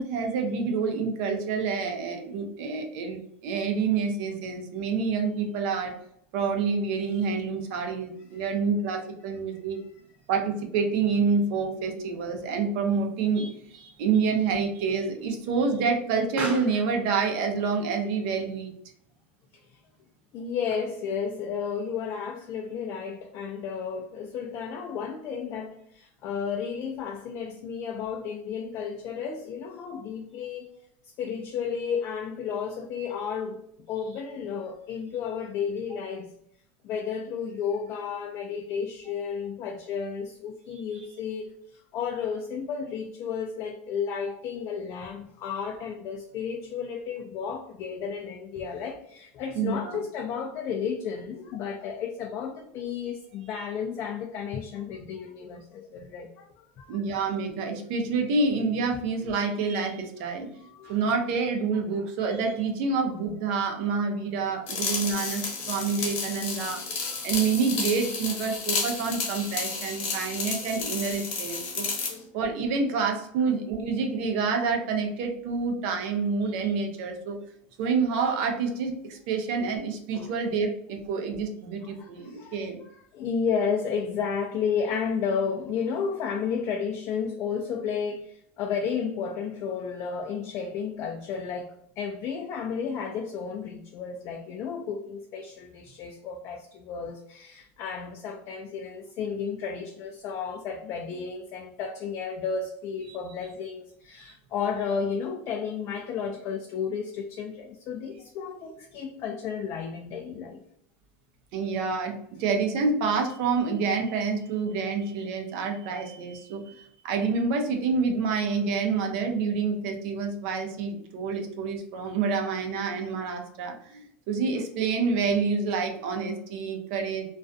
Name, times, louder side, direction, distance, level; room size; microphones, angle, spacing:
voice 1, 0.0-5.9 6.3-9.8 10.3-18.7 40.9-41.1 44.3-44.4 49.5-50.0 53.5-53.6 56.9-60.5 60.8-71.9 72.3-77.4 77.8-82.8 103.1-103.2 104.2-104.3 111.5-127.3, right 5 dB, 65° right, 0.6 m, -28 dB
Explosion, 12.2-21.2, right 1 dB, 20° right, 1.0 m, -44 dB
voice 2, 20.3-30.7 31.0-33.6 33.9-36.3 36.8-57.2 59.2-59.3 60.6-61.0 64.7-65.2 66.9-67.3 70.4-70.8 72.1-72.3 80.1-80.3 81.8-110.6, left 6 dB, 45° left, 0.4 m, -33 dB
sound 1, 64.7-72.2, left 4 dB, 70° left, 1.1 m, -32 dB
2.4 x 2.2 x 2.5 m
supercardioid pair, 110°, 7 cm